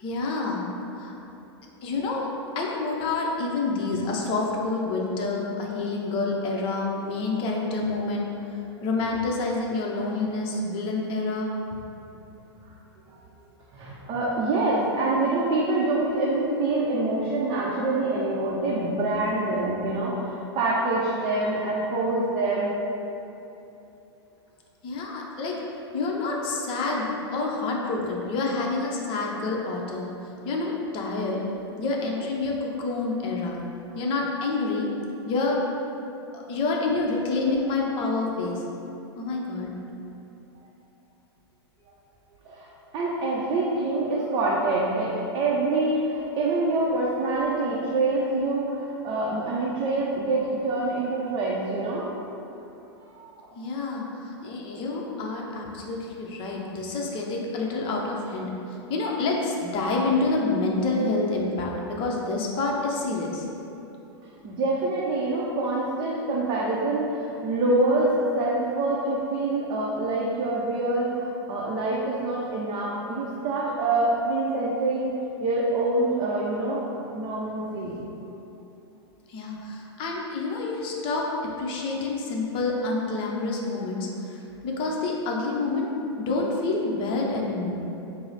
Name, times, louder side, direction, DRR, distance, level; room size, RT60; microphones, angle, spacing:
voice 1, 0.0-0.7 0.9-1.1 1.8-2.3 2.6-8.3 8.8-11.5 24.8-25.6 25.9-30.1 30.4-31.4 31.8-33.6 33.9-34.9 35.3-35.6 36.3-38.6 39.2-39.7 53.5-63.4 79.3-81.3 81.6-87.8, left 3 dB, 40° left, -1 dB, 0.7 m, -28 dB
voice 2, 13.7-22.7 42.4-42.7 42.9-52.1 53.1-53.5 64.4-75.1 75.4-78.0, right 2 dB, 35° right, -5 dB, 0.6 m, -26 dB
4.6 x 2.0 x 4.0 m, 2.9 s
hypercardioid pair, 120°, 14 cm